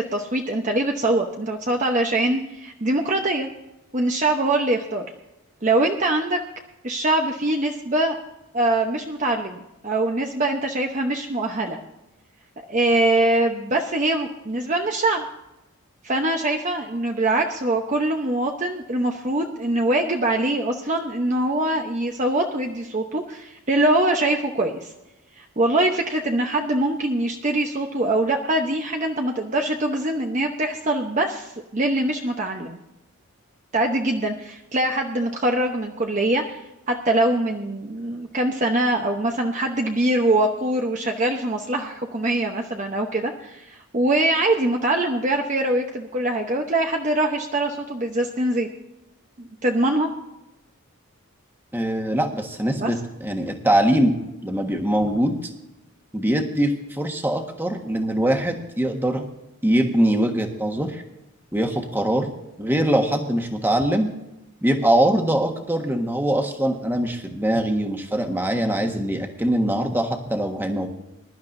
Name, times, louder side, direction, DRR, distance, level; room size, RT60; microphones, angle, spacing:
voice 1, 0.0-3.5 3.9-5.1 5.6-6.4 6.8-8.1 8.5-11.8 12.7-15.3 16.0-24.9 25.4-32.8 33.7-36.6 36.9-48.7 49.4-50.1 52.8-52.9, right 1 dB, 35° right, 2 dB, 0.9 m, -23 dB
voice 2, 51.7-55.5 56.1-59.3 59.6-61.0 61.5-62.3 62.6-64.1 64.6-70.9, right 1 dB, 10° right, 4 dB, 1.4 m, -22 dB
22.0 x 12.0 x 2.7 m, 0.93 s
head